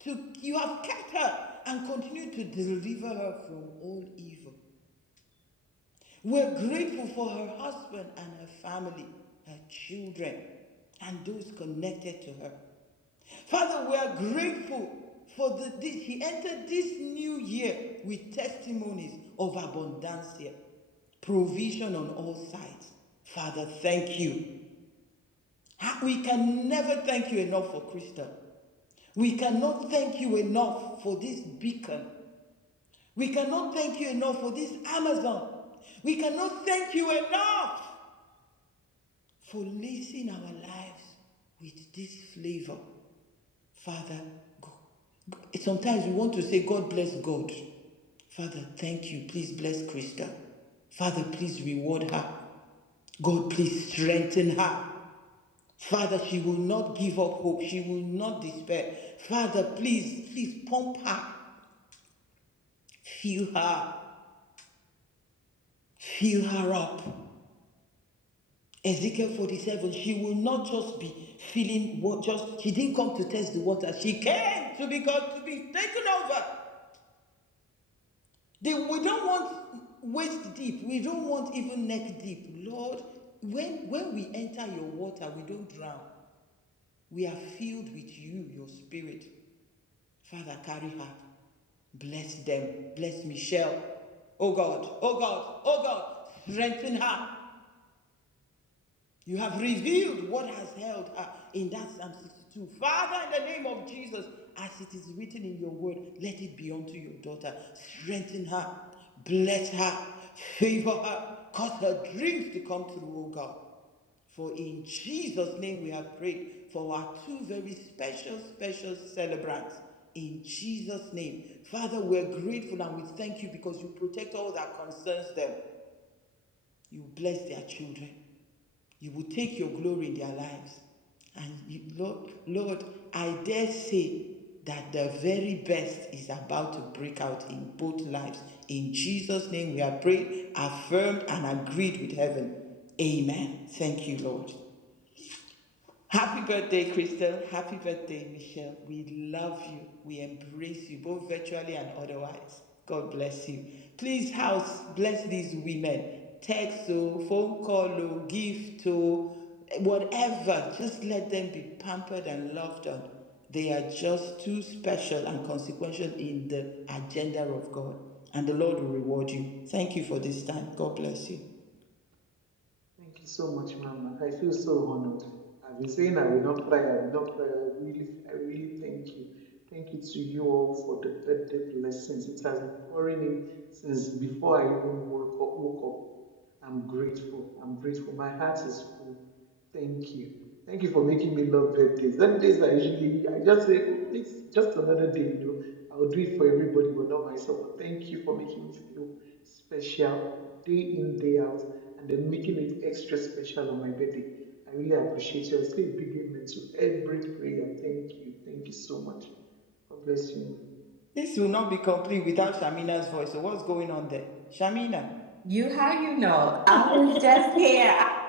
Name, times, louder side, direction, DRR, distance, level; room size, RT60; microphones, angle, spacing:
voice 1, 0.0-1.4 1.6-4.5 6.1-9.0 9.5-10.4 11.0-12.5 13.3-14.9 15.3-17.8 18.0-20.5 21.2-22.9 23.3-24.4 25.8-28.3 29.2-32.0 33.2-35.4 35.8-37.9 39.4-41.1 41.6-42.8 43.8-44.2 44.6-44.8 45.3-47.6 48.3-50.3 50.9-52.3 53.2-54.8 55.8-61.3 63.0-63.9 66.0-67.2 68.8-76.5 78.6-83.0 83.4-86.0 87.1-89.2 90.3-91.1 92.0-92.7 93.0-93.8 94.4-97.2 99.3-102.2 102.5-104.2 104.6-108.7 109.3-111.2 111.5-113.5 114.4-116.4 116.7-119.7 120.1-121.3 121.6-125.5 126.9-128.1 129.0-130.8 131.3-132.2 132.5-132.8 133.1-134.1 134.7-142.5 143.0-144.4 145.2-145.4 146.1-152.6 152.9-156.0 156.4-159.2 159.7-163.0 163.5-167.9 168.3-171.4 211.1-215.1 216.7-217.0 217.3-217.4, left 2 dB, 25° left, 5 dB, 1.1 m, -31 dB
voice 2, 173.0-175.2 175.6-179.2 179.7-183.4 183.8-185.9 186.6-189.2 189.7-190.3 190.7-194.2 194.5-195.6 195.9-199.1 199.7-200.2 200.7-201.6 202.0-204.2 204.7-209.2 209.9-210.6, right 4 dB, 55° right, 5 dB, 1.5 m, -28 dB
voice 3, 215.5-218.0, right 3 dB, 30° right, 5 dB, 1.0 m, -21 dB
14.5 x 12.5 x 4.2 m, 1.4 s
wide cardioid pair, 155°, 32 cm